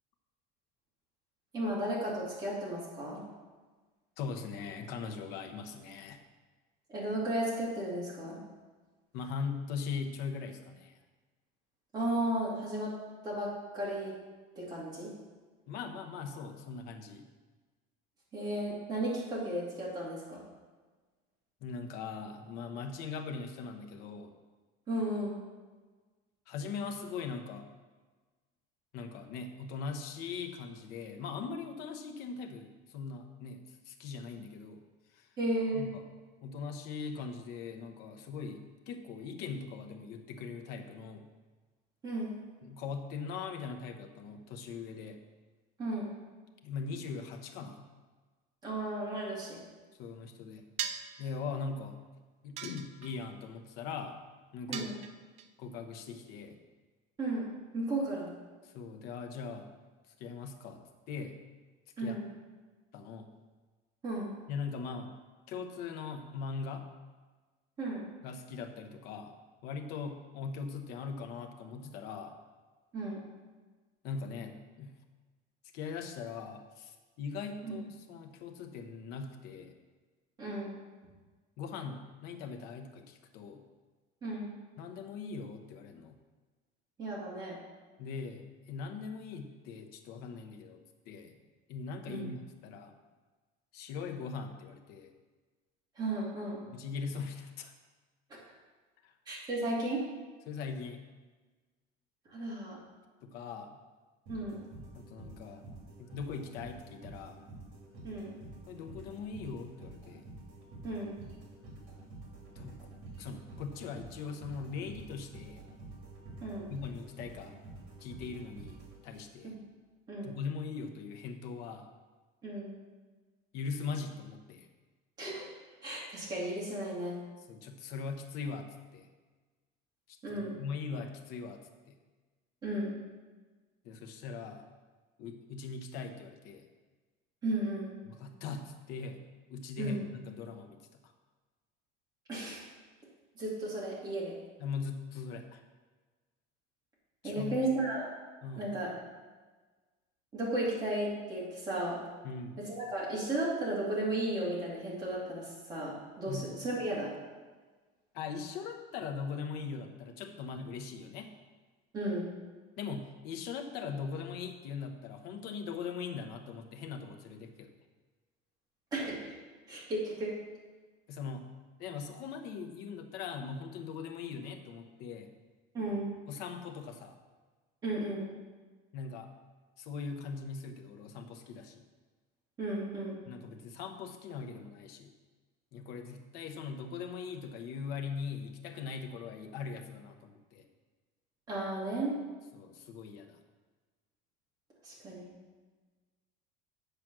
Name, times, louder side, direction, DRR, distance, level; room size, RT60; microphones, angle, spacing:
voice 1, 1.5-3.2 6.9-8.4 11.9-12.9 13.2-14.1 14.6-15.1 18.3-20.4 24.9-25.4 35.4-35.9 42.0-42.3 45.8-46.1 48.6-49.6 54.7-54.9 57.2-57.5 57.7-58.3 62.0-62.2 64.0-64.3 67.8-68.1 72.9-73.2 77.6-77.7 80.4-80.7 84.2-84.5 87.0-87.6 92.1-92.3 96.0-96.6 99.3-100.0 102.3-102.8 104.3-104.6 108.0-108.4 110.8-111.2 116.4-116.7 119.4-119.6 120.1-120.4 122.4-122.7 125.2-125.5 125.8-127.2 130.2-130.6 132.6-133.0 137.4-137.9 139.8-140.0 142.3-142.6 143.3-144.4 147.2-148.1 148.6-148.9 150.3-152.0 152.7-157.1 161.9-162.3 168.9-169.4 169.7-170.3 175.7-176.1 177.8-178.3 182.6-183.2 191.5-192.2 194.8-195.4, right 1 dB, 20° right, -6 dB, 2.6 m, -34 dB
voice 2, 4.2-6.2 9.1-11.0 15.7-17.3 21.6-24.3 26.5-27.7 28.9-34.8 35.1-35.3 35.7-36.0 36.4-41.3 42.6-45.2 46.6-47.9 50.0-50.6 51.2-52.0 52.4-54.2 54.5-54.9 55.6-56.6 58.6-59.7 60.2-60.8 61.1-61.4 62.0-62.2 62.9-63.3 64.5-65.1 65.5-66.9 68.2-69.3 69.6-72.4 74.0-75.0 75.7-79.7 81.6-83.6 84.8-86.2 88.0-91.3 91.7-93.0 93.7-95.1 96.7-97.7 99.0-99.1 100.5-101.0 103.2-103.8 104.8-105.6 106.0-107.4 108.7-110.2 112.5-115.6 116.7-117.5 118.0-119.5 120.2-121.9 123.5-124.7 127.5-129.1 130.1-131.6 131.9-132.0 133.8-134.7 135.2-136.7 138.1-141.1 144.6-145.6 147.2-147.6 148.4-148.8 152.2-152.6 156.3-156.6 158.1-161.3 162.8-167.7 171.1-171.4 171.8-175.3 176.3-177.2 178.9-179.3 179.8-181.8 183.3-185.1 185.7-190.7 192.5-193.4, left 5 dB, 55° left, 6 dB, 0.9 m, -41 dB
sound 1, 50.8-51.2 52.6-53.3 54.7-55.5, right 8 dB, 35° right, 0.5 m, -38 dB
sound 2, 104.3-119.5, right 2 dB, 65° right, 2.5 m, -49 dB
7.9 x 5.0 x 6.1 m, 1.3 s
cardioid pair, 175°, 19 cm